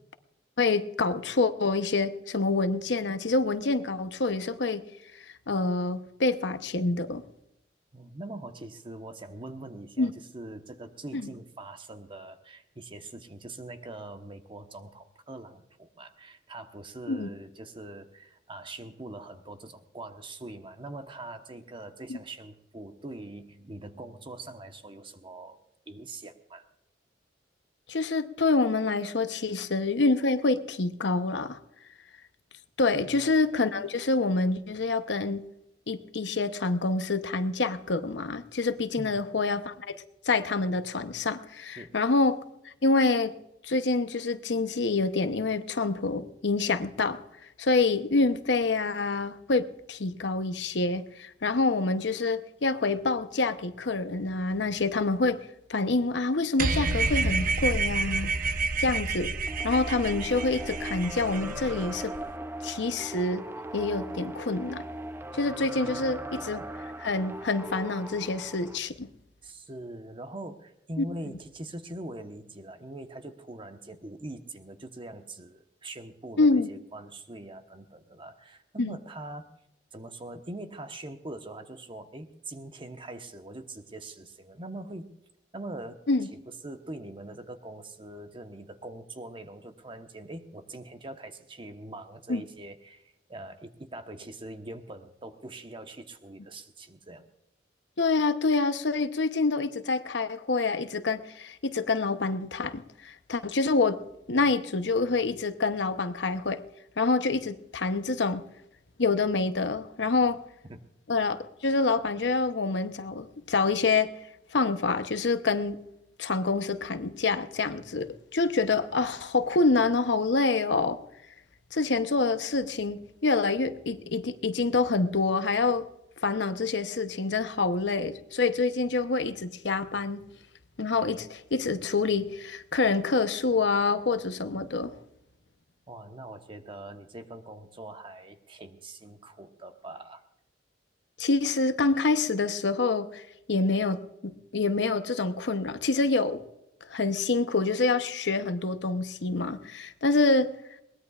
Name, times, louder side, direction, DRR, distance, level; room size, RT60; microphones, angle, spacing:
voice 1, 0.6-4.9 5.2-7.2 10.0-10.1 11.1-11.3 17.1-17.3 22.1-22.2 27.9-31.6 32.8-35.4 35.9-39.9 40.2-42.4 42.6-43.4 43.6-47.2 47.6-55.4 55.7-59.3 59.6-62.1 62.6-63.5 63.7-64.8 65.3-69.1 71.0-71.1 76.4-76.7 78.8-79.0 86.1-86.3 92.3-92.4 98.0-104.0 104.3-106.6 107.0-108.4 109.0-110.4 111.1-114.1 114.5-115.8 116.2-121.0 121.7-125.9 126.2-130.3 130.8-135.0 141.2-143.2 143.5-146.4 146.9-150.5, left 3 dB, 80° left, 10 dB, 0.8 m, -27 dB
voice 2, 7.9-25.6 25.9-26.6 33.0-33.2 39.0-39.2 41.8-41.9 65.8-66.4 69.4-79.5 79.9-85.1 85.5-86.1 86.3-97.2 110.6-110.8 135.9-140.2, right 2 dB, 30° right, 7 dB, 1.1 m, -43 dB
sound 1, 56.6-62.2, right 3 dB, 50° right, 0.9 m, -29 dB
sound 2, 59.5-68.8, right 1 dB, 15° right, 0.5 m, -39 dB
22.0 x 19.5 x 2.4 m, 0.84 s
head